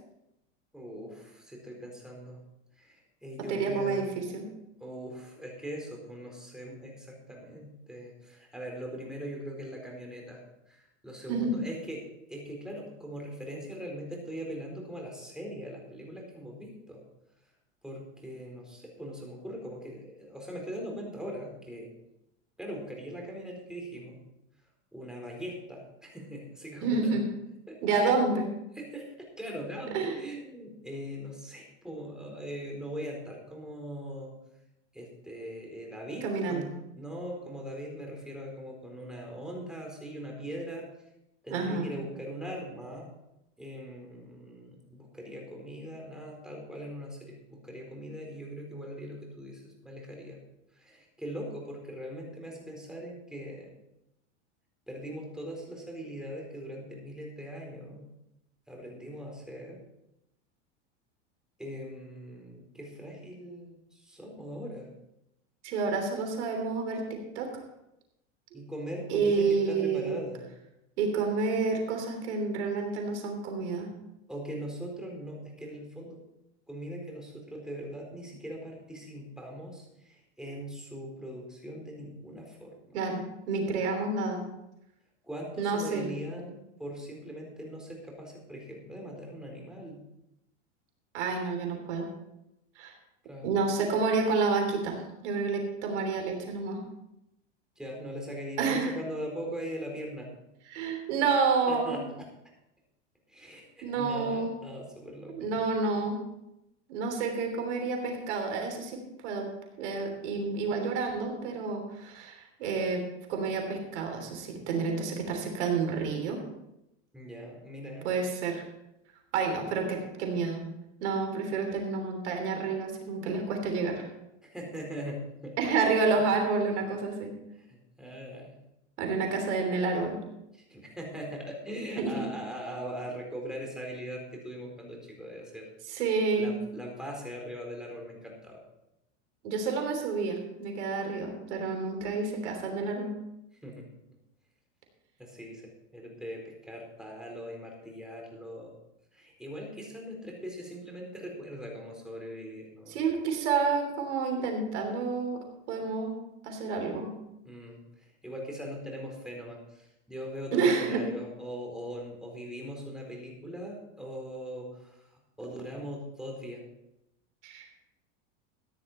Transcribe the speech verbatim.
Uf, sí estoy pensando. Eh, ¿O yo te iría por creo, edificios? uf, es que eso, pues no sé exactamente. A ver, lo primero yo creo que es la camioneta. Lo segundo, es que, es que claro, pues como referencia realmente estoy apelando como a la serie, a las películas que hemos visto. Porque no sé, pues no se me ocurre como que, o sea, me estoy dando cuenta ahora que, claro, buscaría la camioneta que dijimos, una ballesta, así como una, ¿De a dónde? claro, ¿de dónde? Eh, no sé, po, eh, no voy a andar como este eh, David, Caminando. con, no como David me refiero a como con una onda así y una piedra, tendría que ir a Ajá. buscar un arma, em, buscaría comida, nada, tal cual en una serie, buscaría comida y yo creo que igual haría lo que tú dices, me alejaría. Qué loco, porque realmente me hace pensar en que perdimos todas las habilidades que durante miles de años aprendimos a hacer. Em, qué frágil somos ahora. Si ahora solo sabemos ver TikTok Y comer comida que está y, preparada. y comer cosas que realmente no son comida. O que nosotros no, es que en el fondo, comida que nosotros de verdad ni siquiera participamos en su producción de ninguna forma. Claro, ni creamos nada. ¿Cuántos se No sé. morirían por simplemente no ser capaces, por ejemplo, de matar un animal? Ay, no, yo no puedo. Claro. No sé cómo haría con la vaquita. Yo creo que le tomaría leche nomás. Ya, no le sacaría la leche cuando de a poco ahí de la pierna. No, No, no, no, súper loco. no, no. No sé qué comería pescado. Eso sí puedo. Eh, i- igual llorando, pero eh, comería pescado. Eso sí. Tendría entonces que estar cerca de un río. Ya, mira. Puede ser. Ay, no, pero qué, qué miedo. No, prefiero tener una montaña arriba, así como que les cueste llegar. Arriba de los árboles, una cosa así. Ah. Haré una casa en el árbol. a, a- a- a recobrar esa habilidad que tuvimos cuando chicos de hacer la, la Sí, base arriba del árbol, me encantaba. yo solo me subía, me quedaba arriba, pero nunca hice casa en el árbol. Así dice, el de pescar palos y martillarlo. Igual quizás nuestra especie simplemente recuerda cómo sobrevivir, ¿no? Sí, quizá como intentando podemos hacer algo. Mm, igual quizás nos tenemos fe nomás. Yo veo dos escenarios, o, o, o vivimos una película o, o duramos dos días.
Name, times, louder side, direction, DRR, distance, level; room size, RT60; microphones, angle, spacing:
voice 1, 0.7-2.4 2.8-4.1 4.8-10.4 10.7-12.0 12.3-17.0 17.8-21.9 22.6-24.2 24.9-27.2 27.7-28.1 28.8-34.3 34.9-40.9 41.4-43.1 43.6-50.4 50.8-53.7 54.9-58.1 58.7-59.8 61.6-64.9 68.5-70.4 74.3-76.2 76.7-83.0 85.2-90.0 93.3-93.5 97.8-100.3 101.7-102.2 103.3-105.6 117.1-118.1 124.4-125.5 126.0-126.2 127.6-128.6 130.5-135.7 136.4-138.6 143.6-143.8 145.2-148.7 149.1-153.0 157.4-157.8 158.2-165.0 165.4-166.6, equal, ahead, -1 dB, 4.2 m, -41 dB
voice 2, 3.5-4.5 11.3-11.6 26.8-27.2 27.8-28.5 29.9-30.2 36.2-36.6 41.5-41.9 65.6-67.5 69.1-70.1 71.0-73.9 82.9-84.4 85.6-86.1 91.1-92.1 92.8-92.9 93.4-96.8 98.6-98.9 100.7-102.0 103.8-104.5 105.3-106.2 106.9-109.5 109.8-116.4 118.0-118.6 119.3-120.6 121.0-124.0 125.6-127.3 129.0-130.2 132.0-132.3 135.8-136.6 139.4-143.1 152.9-155.4 155.7-156.1 156.4-157.1 160.5-161.0 167.4-167.7, right 4 dB, 75° right, 3 dB, 3.3 m, -29 dB
14.5 x 9.8 x 4.3 m, 0.88 s
supercardioid pair, 115°, 35 cm